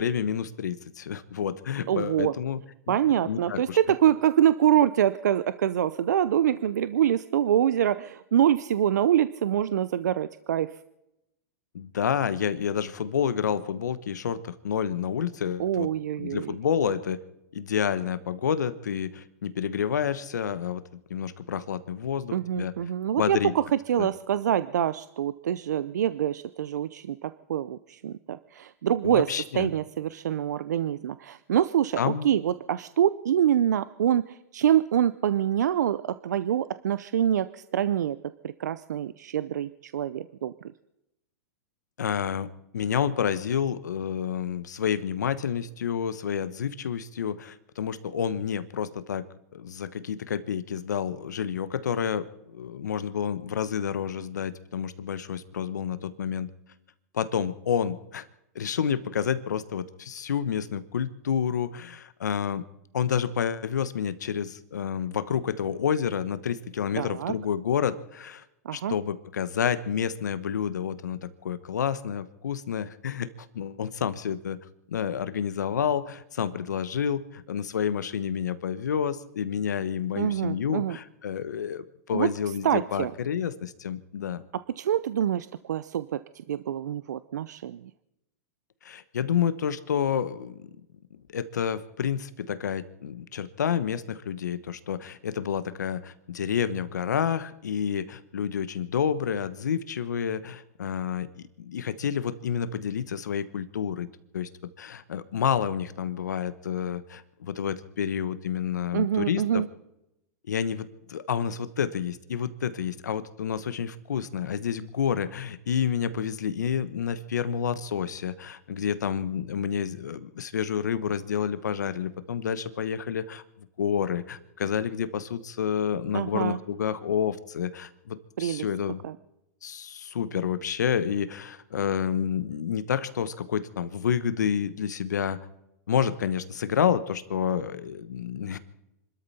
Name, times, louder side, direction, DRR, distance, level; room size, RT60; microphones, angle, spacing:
voice 1, 0.0-2.6 2.9-3.0 3.3-3.8 11.7-15.9 16.2-17.2 17.5-20.8 21.1-22.7 23.2-23.5 24.0-24.1 29.0-29.7 32.0-32.3 42.0-42.5 42.7-49.2 49.5-56.5 57.1-58.2 58.5-62.6 62.9-68.4 68.7-73.3 73.5-74.6 74.9-84.4 88.8-90.7 91.3-104.1 104.3-104.5 104.8-109.6 110.5-129.0 129.6-135.4 135.9-138.6, left 8 dB, 90° left, 13 dB, 1.1 m, -29 dB
voice 2, 1.9-2.3 2.9-10.7 15.6-16.5 22.3-29.3 29.5-40.5 67.0-67.3 68.6-69.0 80.2-81.0 82.1-82.3 82.6-83.1 84.8-86.2 86.5-87.9 108.9-109.7 126.1-126.6 128.4-128.7 129.0-129.2, right 10 dB, 85° right, 15 dB, 0.6 m, -25 dB
26.5 x 13.0 x 4.2 m, 0.86 s
hypercardioid pair, 120°, 9 cm